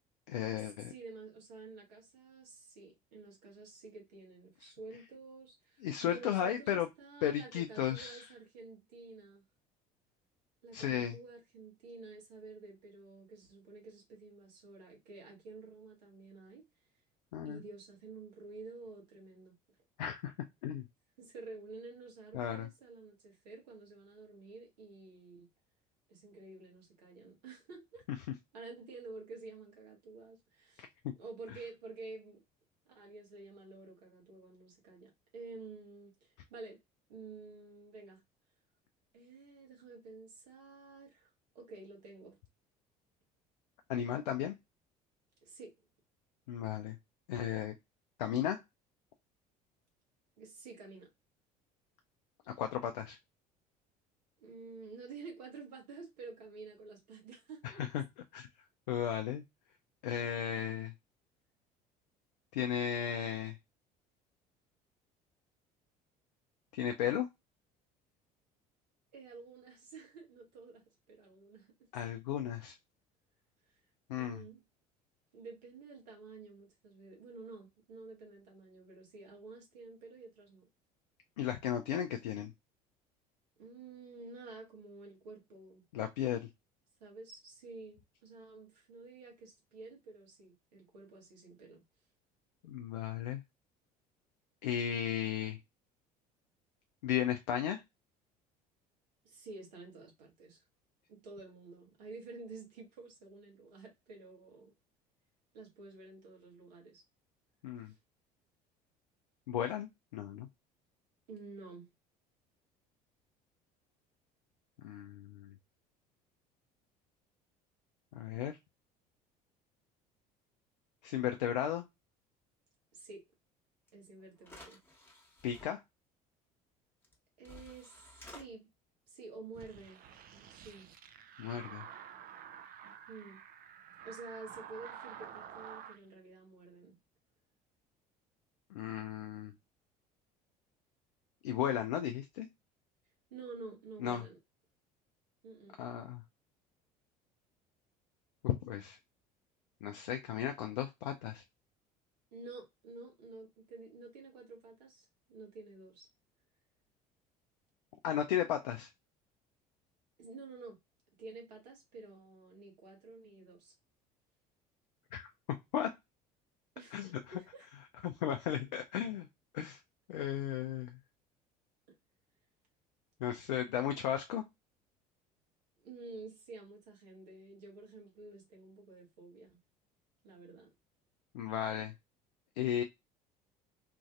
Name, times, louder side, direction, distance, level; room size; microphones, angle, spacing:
voice 1, 0.3-0.9 4.6-4.7 5.8-6.9 7.2-8.2 10.7-11.2 17.3-17.6 20.0-20.3 20.6-20.8 22.3-22.7 43.9-44.5 46.5-47.0 47.3-47.7 48.2-48.6 52.6-53.2 57.6-58.0 58.3-58.5 58.9-59.4 60.0-60.9 62.5-63.6 66.7-67.3 71.9-72.8 74.1-74.4 81.4-82.5 85.9-86.5 92.6-93.4 94.6-95.6 97.0-97.8 107.6-107.9 109.5-110.5 114.8-115.5 118.1-118.6 121.0-121.8 125.4-125.8 131.4-131.9 138.7-139.5 141.4-142.5 144.0-144.2 145.8-146.2 148.4-149.0 149.8-151.4 158.0-158.9 165.1-165.3 165.7-165.9 166.9-167.1 168.0-169.3 169.5-169.8 170.1-171.0 173.2-174.4 181.3-181.9 182.6-182.8, left 10 dB, 80° left, 0.4 m, -35 dB
voice 2, 0.9-9.4 10.6-16.6 17.4-19.5 21.2-25.5 26.1-28.0 28.5-30.8 31.2-32.4 32.9-36.8 37.1-38.2 39.1-41.3 41.5-42.4 45.4-45.7 50.4-51.1 54.4-57.8 69.1-71.7 74.1-74.6 75.3-80.7 83.6-85.8 87.0-91.8 99.2-100.6 101.1-104.7 105.5-107.0 107.9-108.0 111.3-111.9 122.9-123.2 123.9-124.8 127.4-128.6 129.1-130.0 130.3-130.9 132.8-133.4 134.0-137.0 143.3-144.4 145.4-145.8 152.3-156.1 160.2-160.8 161.2-163.7 166.7-167.7 175.8-179.6 180.2-180.7, right 3 dB, 80° right, 1.3 m, -50 dB
sound 1, 123.9-124.0 124.4-125.7 127.0-127.1 127.4-128.5, left 2 dB, 10° left, 1.0 m, -54 dB
sound 2, 129.5-136.0, right 9 dB, 45° right, 0.4 m, -50 dB
3.0 x 2.6 x 2.3 m
hypercardioid pair, 65°, 21 cm